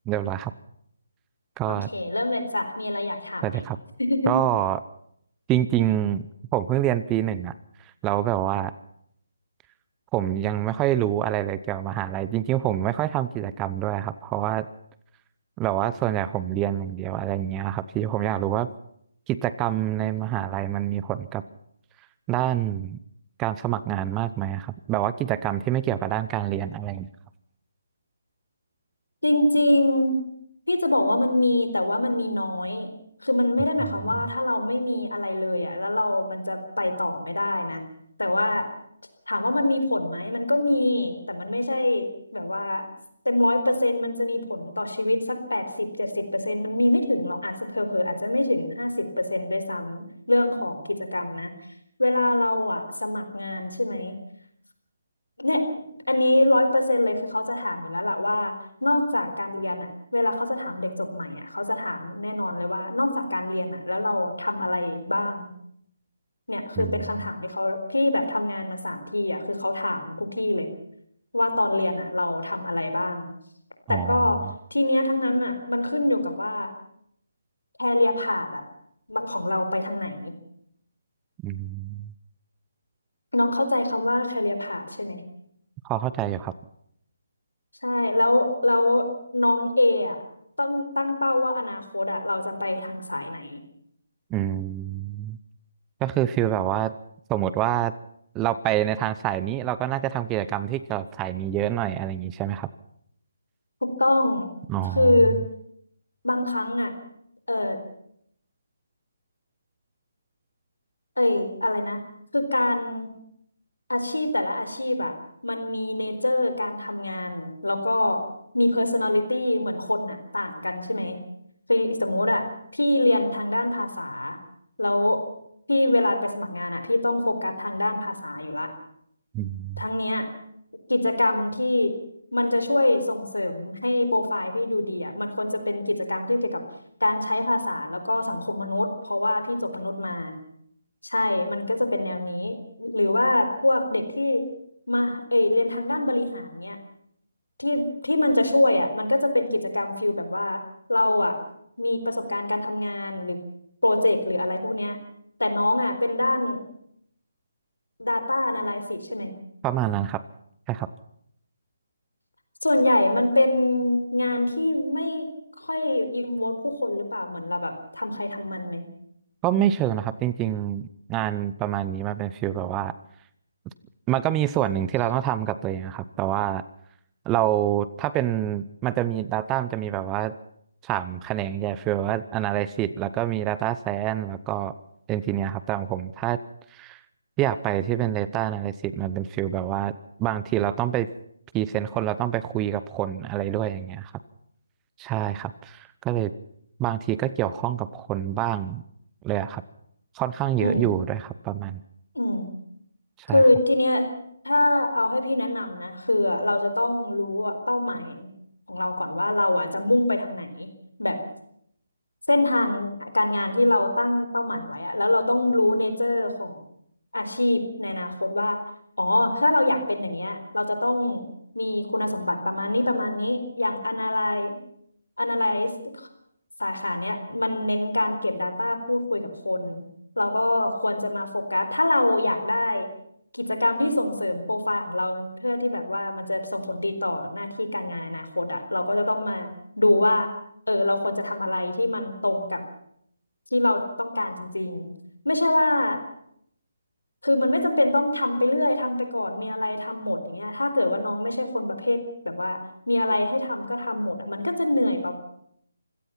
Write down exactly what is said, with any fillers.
เรียบร้อยครับก็โอเคเริ่มเลยจ้ะมีอะไรอยากถามไหม ได้เลยครับก็จริงๆผมเพิ่งเรียนปีหนึ่งอะแล้วแบบว่าผมยังไม่ค่อยรู้อะไรเลยเกี่ยวกับมหาลัยจริงๆผมไม่ค่อยทำกิจกรรมด้วยครับเพราะว่าแบบว่าส่วนใหญ่ผมเรียนอย่างเดียวอะไรอย่างเงี้ยครับที่ผมอยากรู้ว่ากิจกรรมในมหาลัยมันมีผลกับด้านการสมัครงานมากไหมครับแบบว่ากิจกรรมที่ไม่เกี่ยวกับด้านการเรียนอะไรอย่างเงี้ยครับจริงๆพี่จะบอกว่ามันมีแต่ว่ามันมีน้อยคือมันไม่ได้หมายความว่าถ้าเราไม่มีอะไรเลยอ่ะแล้วเรามันจะไปต่อไม่ได้นะแต่ว่าถามว่ามันมีผลไหมมันก็มีแต่มันไม่ใช่แบบว่าเต็มร้อยเปอร์เซ็นต์มันจะมีผลต่อชีวิตสักแปดสิบเจ็ดสิบเปอร์เซ็นต์มันมีไม่ถึงหรอกอาจจะเผลอๆอาจจะไม่ถึงห้าสิบเปอร์เซ็นต์ด้วยซ้ำเรื่องของกิจกรรมนะเวลาเราอ่ะสมัครงานใช่ไหม เนี่ยอันนี้ร้อยเปอร์เซ็นต์เลยคือเขาจะถามอยู่แล้วแหละว่านอกจากการเรียนอะเวลาเขาจะถามเด็กจบใหม่อะเขาจะถามแน่นอนเลยว่านอกจากการเรียนอะแล้วเราทำอะไรบ้างเนี่ยคือเป็นอืมคำถามที่เขาที่แบบทำงานมาสามที่อะคือเขาถามทุกที่เลยว่าตอนเรียนอะเราทำอะไรบ้างอ๋แต่ก็อทีเนี้ยทั้งนั้นอะมันขึ้นอยู่กับว่าแคเรียพาธมันของเราไปทางไหน อืมน้องเข้าใจคำว่า career path ใช่ไหม พอเข้าใจอยู่ครับใช่แล้วแล้วน้องเออ่ะต้องตั้งเป้าว่าอนาคตอ่ะเราจะไปทางสายไหนอืม ก็คือฟีลแบบว่าสมมติว่าเราไปในทางสายนี้เราก็น่าจะทำกิจกรรมที่เกี่ยวกับสายนี้เยอะหน่อยอะไรอย่างนี้ใช่ไหมครับถูกต้องอ๋คืออบางครั้งอ่ะเออเอยอะไรนะคือการอาชีพแต่ละอาชีพอะมันมีเนเจอร์การทำงานแล้วก็มี personality เหมือนคนอะต่างกันใช่ไหมคือสมมุติอะพี่เรียนทางด้านภาษาแล้วพี่เวลาไปสมัครงานอะพี่ต้องโฟกัสทางด้านภาษาอยู่ละ อืมทั้งเนี้ยกิจกรรมที่มันจะช่วยส่งเสริมให้โปรไฟล์ที่ดูดีอ่ะมันควรจะเป็นกิจกรรมที่เกี่ยวกับการใช้ภาษาแล้วก็สังคมมนุษย์เพราะว่าพี่จบมนุษย์มาใช่มันก็จะเป็นแนวนี้หรือว่าพวกเด็กที่มาเออเรียนทางด้านบริหารเนี่ยที่ที่มันจะช่วยอ่ะมันก็จะเป็นกิจกรรมฟีลแบบว่าเราอ่ะมีประสบการณ์การทำงานหรือโปรเจกต์หรืออะไรพวกเนี้ยแต่น้องอ่ะเป็นด้าน Data Analysis ใช่ไหม ประมาณนั้นครับใช่ครับส่วนใหญ่มันเป็นงานที่ไม่ค่อยอินวอลผู้คนหรือเปล่าเหมือนเราแบบทำใครทำมันไหมก็ไม่เชิงนะครับจริงๆงานประมาณนี้มันเป็นฟีลแบบว่ามันก็มีส่วนหนึ่งที่เราต้องทำกับตัวเองนะครับแต่ว่าเราถ้าเป็นมันจะมี Data มันจะมีแบบว่าสามแขนงใหญ่ฟีลว่า Analysis แล้วก็มี Data Science แล้วก็ Engineer ครับแต่ของผมถ้าที่อยากไปที่เป็น Data Analysis มันเป็นฟีลแบบว่าบางทีเราต้องไปพรีเซนต์คนเราต้องไปคุยกับคนอะไรด้วยอย่างเงี้ยครับใช่ครับก็เลยบางทีก็เกี่ยวข้องกับคนบ้างเลยอะครับค่อนข้างเยอะอยู่ด้วยครับประมาณอืมคือใช่ครับทีเนี้ยถ้าเอาให้พี่แนะนำนะคือเราจะต้องรู้ว่าเป้าหมายของเราก่อนว่าเราอ่ะจะมุ่งไปทางไหนแบบเส้นทางการงานที่เราตั้งเป้าหมายไว้อะแล้วเราต้องรู้เนเจอร์ของอาชีพในอนาคตว่าอ๋อถ้าเราอยากเป็นอย่างเงี้ยเราจะต้องมีคุณสมบัติประมาณนี้ประมาณนี้อย่าง analyze analyze สาขาเนี้ยมันเน้นการเก็บ Data พูดคุยกับคนเราก็ควรจะมาโฟกัสถ้าเราอยากได้กิจกรรมที่ส่งเสริมโปรไฟล์ของเราเพื่อที่แบบว่ามันจะส่งผลดีต่อหน้าที่การงานอนาคตอะเราก็จะต้องมาดูว่าเออเราควรจะทำอะไรที่มันตรงกับที่เราต้องการจริงๆไม่ใช่ว่าคือมันไม่จำเป็นต้องทำไปเรื่อยทำไปก่อนมีอะไรทำหมดอย่างเงี้ยถ้าเกิดว่าน้องไม่ใช่คนประเภทแบบว่ามีอะไรให้ทำก็ทำหมดมันก็จะเหนื่อยแบบ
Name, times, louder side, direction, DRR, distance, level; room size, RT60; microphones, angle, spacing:
voice 1, 0.1-0.5 1.6-1.9 3.4-3.8 4.3-4.8 5.5-6.2 6.5-7.5 8.0-8.7 10.1-14.7 15.6-18.7 19.3-21.4 22.3-23.0 23.4-27.1 34.0-34.1 66.8-67.0 73.9-74.3 81.4-82.1 85.8-86.5 94.3-95.4 96.0-96.9 97.3-97.9 98.3-102.7 104.7-105.4 129.3-129.8 159.6-160.2 160.7-160.9 169.4-172.9 174.1-176.6 177.3-180.3 180.8-184.7 185.1-186.4 186.7-187.0 187.4-189.9 190.2-191.1 191.5-194.1 195.0-196.3 196.8-198.8 199.2-199.6 200.1-201.8 203.2-203.4, right 12 dB, 15° right, 15 dB, 0.8 m, -26 dB
voice 2, 1.7-3.7 4.0-4.3 29.2-30.2 30.7-32.9 33.2-37.8 38.2-38.7 39.3-42.9 43.2-51.5 52.0-54.2 55.4-58.6 58.8-59.9 60.1-65.5 66.5-70.7 71.3-73.3 73.9-74.4 74.7-76.7 77.8-78.6 79.1-80.3 83.3-85.2 87.8-89.1 89.3-90.2 90.6-93.6 103.8-104.6 104.9-105.4 106.2-106.9 107.5-107.8 111.2-112.0 112.3-113.1 113.9-115.1 115.4-118.2 118.5-121.2 121.7-122.5 122.7-124.4 124.8-125.2 125.7-128.7 129.8-130.3 130.9-131.9 132.3-136.6 137.0-140.3 141.0-144.4 144.9-146.8 147.6-150.6 150.9-151.4 151.8-153.4 153.8-155.0 155.4-156.6 158.0-159.3 162.6-165.3 165.6-168.9 200.6-200.9 202.1-202.5 203.3-204.1 204.4-208.3 208.7-210.7 211.0-211.2 212.3-216.6 217.1-218.6 219.0-221.3 221.5-224.6 225.2-226.1 226.6-229.9 230.2-232.9 233.3-239.5 239.8-240.3 240.7-242.6 243.5-244.9 245.2-246.0 247.2-252.0 252.2-255.2, left 1 dB, 85° left, 8 dB, 4.3 m, -24 dB
26.5 x 17.0 x 5.9 m, 0.70 s
figure-of-eight pair, 150°, 0 cm